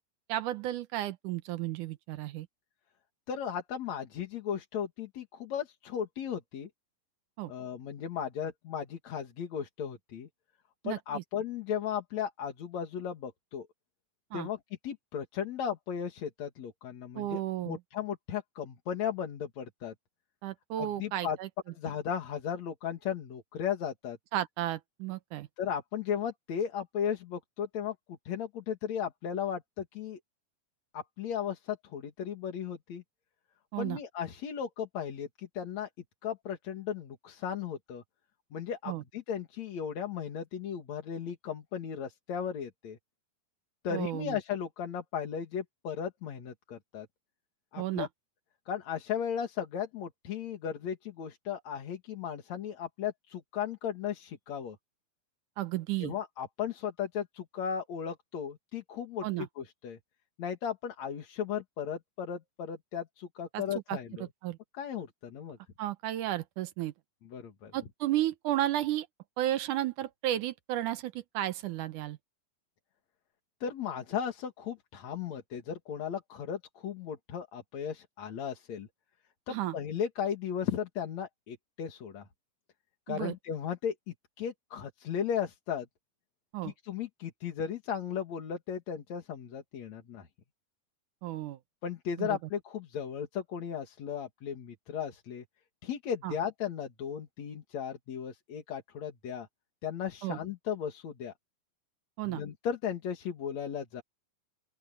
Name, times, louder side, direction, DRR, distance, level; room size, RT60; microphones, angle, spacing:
voice 1, 0.3-2.5 7.4-7.5 10.8-11.2 14.3-14.5 17.2-17.8 20.4-21.5 24.3-25.5 33.7-34.0 38.9-39.0 43.9-44.4 47.8-48.1 55.6-56.1 59.2-59.5 63.5-63.6 63.9-64.0 64.4-64.6 65.8-66.9 67.7-69.1 69.4-72.2 79.5-79.8 83.1-83.3 86.5-86.7 91.2-91.6 92.2-92.4 96.2-96.4 100.2-100.4 102.2-102.4, right 14 dB, 70° right, 2.2 m, -33 dB
voice 2, 3.3-6.7 7.5-10.3 10.8-13.7 14.3-19.9 20.8-21.4 21.7-24.2 25.6-30.2 30.9-33.0 33.8-35.9 36.2-38.0 38.5-43.0 43.8-47.1 47.7-48.1 48.7-54.8 56.0-60.0 60.4-64.3 64.8-65.6 67.2-67.7 73.6-78.9 79.5-82.3 83.1-85.9 86.6-90.3 91.8-95.4 95.8-99.5 99.8-101.3 102.2-104.0, left 8 dB, 55° left, 3.0 m, -36 dB
open air
omnidirectional pair, 4.1 m